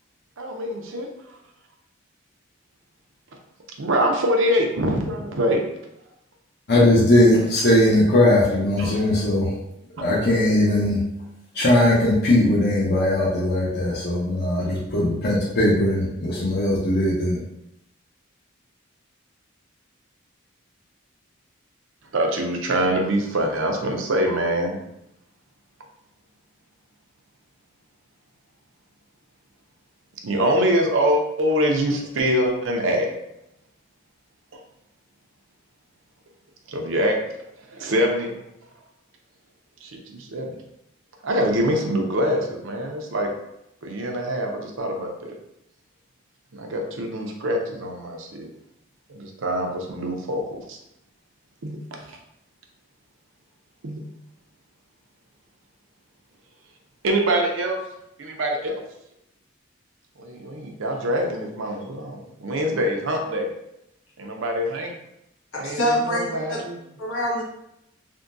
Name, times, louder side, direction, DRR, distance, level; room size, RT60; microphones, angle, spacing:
voice 1, 0.4-1.4 3.8-5.6 8.8-9.0 10.0-10.1 22.1-24.8 30.2-33.1 36.7-37.1 37.7-38.4 39.8-40.6 41.2-43.3 43.8-45.3 46.5-48.5 49.1-50.8 51.6-51.8 53.8-54.0 57.0-57.8 58.2-58.8 60.2-63.5 64.2-64.9 65.6-66.8, equal, 70° right, 2 dB, 0.5 m, -24 dB
voice 2, 6.7-9.5 10.0-11.0 11.5-17.4, left 1 dB, 50° left, -6 dB, 0.7 m, -19 dB
voice 3, 65.6-66.6 67.0-67.4, equal, 75° left, -5 dB, 1.0 m, -25 dB
3.5 x 2.2 x 2.6 m, 0.82 s
head